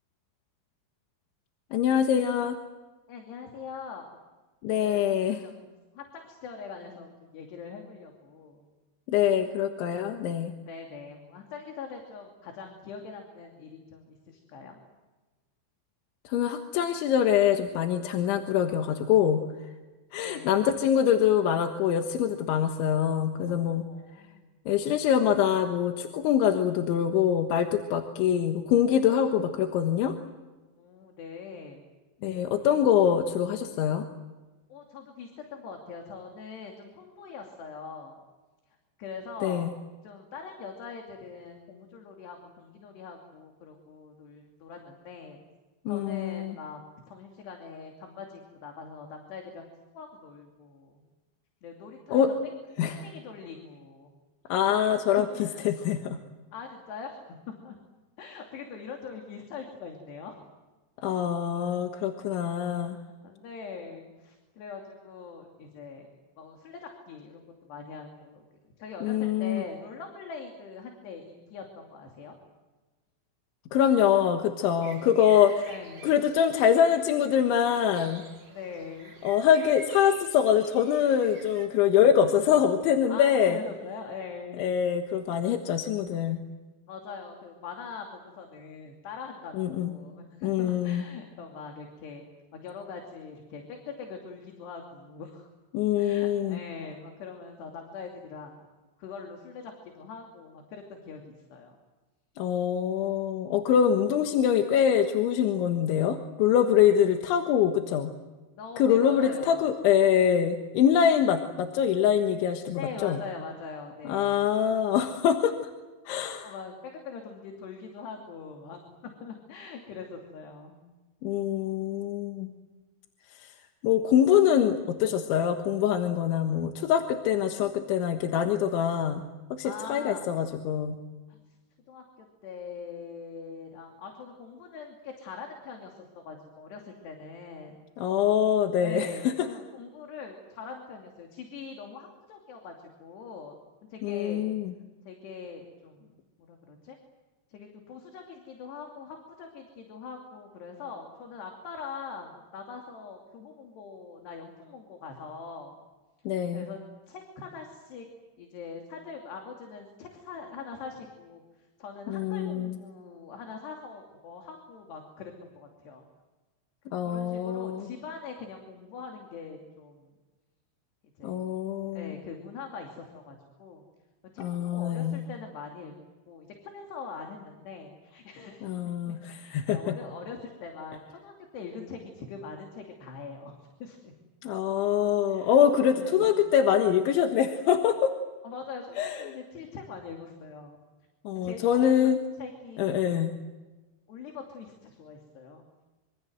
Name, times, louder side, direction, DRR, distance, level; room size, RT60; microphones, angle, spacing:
voice 1, 1.7-2.6 4.6-5.4 9.1-10.5 16.3-19.4 20.1-23.9 24.7-30.2 32.2-34.1 39.4-39.7 45.9-46.6 52.1-52.3 52.8-53.0 54.5-56.2 61.0-63.0 69.0-69.6 73.7-75.7 76.0-78.2 79.2-83.6 84.6-86.4 89.5-89.9 90.4-91.0 95.7-96.6 102.4-108.1 108.8-113.2 114.1-115.5 116.1-116.5 121.2-122.5 123.3-123.6 123.8-129.2 129.5-131.0 138.0-139.5 144.0-144.7 156.3-156.7 162.1-162.8 166.9-167.9 171.2-172.2 174.4-175.2 178.6-180.0 184.4-188.1 189.0-189.4 191.3-192.2 192.8-193.3, left 9 dB, 80° left, 5 dB, 3.8 m, -24 dB
voice 2, 3.1-4.1 4.7-5.0 5.4-8.7 10.5-14.8 20.2-20.7 23.4-24.5 30.8-31.9 34.7-38.2 39.0-39.8 40.0-45.4 45.9-46.8 47.1-49.7 49.9-51.0 51.6-52.2 52.8-54.1 54.5-55.7 56.5-57.8 58.2-60.4 62.7-66.1 66.4-68.5 68.8-72.3 75.3-76.1 78.5-79.2 83.0-84.6 86.9-92.3 92.5-95.5 96.0-98.6 99.0-101.7 108.5-109.7 112.8-114.5 116.4-118.8 119.2-120.8 129.6-130.3 131.3-131.4 131.9-137.8 138.8-143.6 143.9-144.5 145.1-147.0 147.5-155.8 156.5-156.8 157.1-158.1 158.4-166.1 167.0-170.1 171.2-171.4 171.9-173.9 174.3-175.9 176.3-178.7 179.0-184.1 185.3-186.3 188.4-190.8 191.4-191.9 192.4-193.2 194.1-195.7, left 5 dB, 65° left, 2 dB, 4.7 m, -43 dB
sound 1, 74.8-81.7, right 3 dB, 30° right, 4.3 m, -49 dB
27.0 x 26.0 x 7.8 m, 1.2 s
omnidirectional pair, 5.4 m